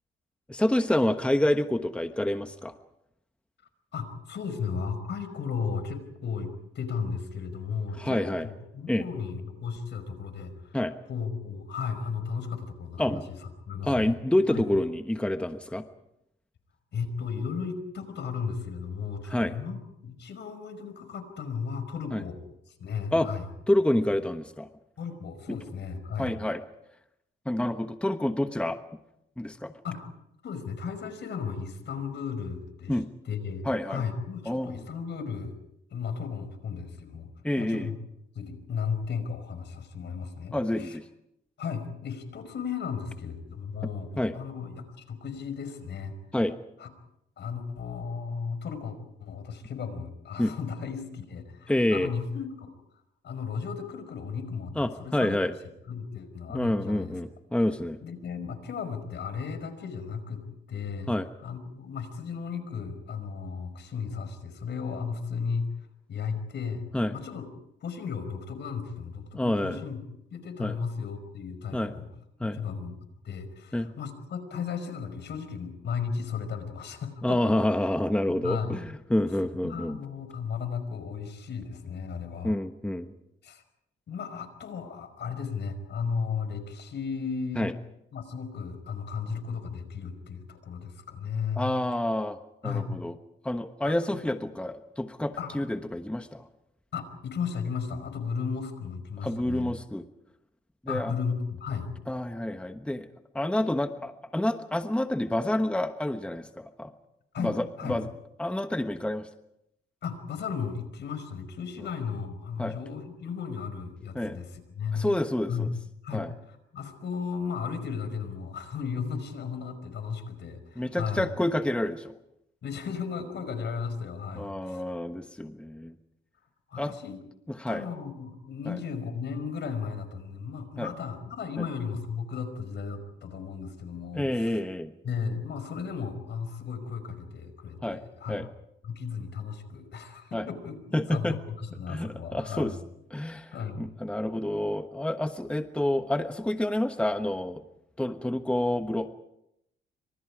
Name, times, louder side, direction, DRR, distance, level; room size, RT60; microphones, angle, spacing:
voice 1, 0.5-2.7 8.0-8.4 8.9-9.0 10.7-10.9 13.0-13.3 13.8-15.8 19.3-19.6 22.1-22.2 23.1-23.3 23.7-24.7 25.5-25.6 26.2-26.6 27.5-28.8 29.4-29.7 32.9-33.1 33.6-34.0 34.5-34.8 37.4-37.9 40.5-41.1 44.2-44.3 46.3-46.6 50.4-50.5 51.7-52.1 54.7-55.5 56.5-58.0 61.1-61.3 66.9-67.1 69.3-69.8 70.6-70.7 71.7-71.9 72.4-72.6 73.7-73.9 77.2-80.0 82.4-83.1 87.6-87.7 91.5-92.4 92.6-93.1 93.4-96.4 99.2-100.1 100.8-101.1 102.1-103.1 103.3-106.9 107.4-108.1 108.4-109.3 112.6-112.8 114.1-114.4 114.9-115.7 116.1-116.3 120.8-122.2 124.4-125.9 126.8-126.9 127.5-127.9 128.7-128.8 130.8-130.9 134.1-134.9 137.8-138.0 138.3-138.5 140.3-140.5 140.9-141.4 141.9-142.7 143.1-147.6 148.0-149.1, left 1 dB, 5° left, 8 dB, 1.2 m, -28 dB
voice 2, 3.9-6.5 6.8-10.8 11.1-13.4 13.7-14.2 14.5-14.6 16.9-22.4 22.7-23.4 25.0-26.3 29.8-30.1 30.4-35.6 35.9-37.3 37.6-38.0 38.4-41.0 41.6-46.2 46.8-46.9 47.4-52.7 53.2-55.4 55.9-57.2 58.0-61.1 61.4-65.7 66.1-66.8 67.1-67.4 67.8-70.0 70.3-72.1 72.5-72.9 73.2-77.4 78.2-78.8 79.6-82.5 83.4-83.6 84.1-87.7 88.1-91.7 92.6-92.9 93.8-94.2 95.4-95.5 96.9-99.7 100.9-101.9 107.3-108.0 110.0-115.1 115.5-115.7 116.0-121.2 122.6-124.8 126.7-127.2 127.7-134.6 135.0-138.4 138.8-142.8 143.5-143.9, left 6 dB, 60° left, 9 dB, 5.3 m, -35 dB
28.0 x 25.5 x 5.0 m, 0.79 s
cardioid pair, 90°, 20 cm